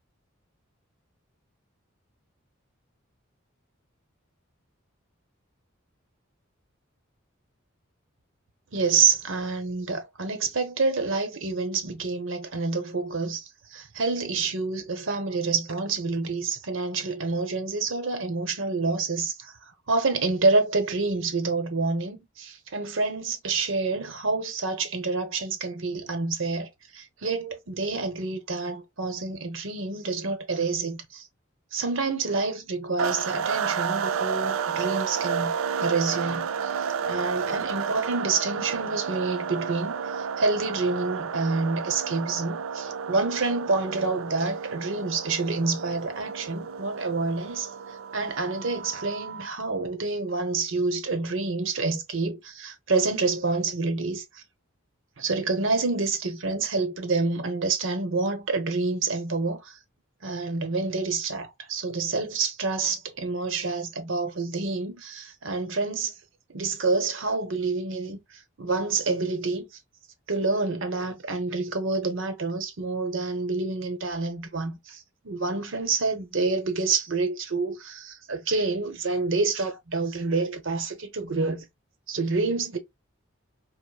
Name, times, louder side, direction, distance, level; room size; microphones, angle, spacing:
voice 1, 8.7-19.5 19.9-31.3 31.7-35.5 35.8-47.7 48.1-54.4 55.2-59.8 60.2-66.1 66.5-69.7 70.3-81.6 82.1-82.8, right 3 dB, 65° right, 0.8 m, -28 dB
sound 1, 33.0-49.7, right 7 dB, 90° right, 0.4 m, -31 dB
4.6 x 2.1 x 2.4 m
head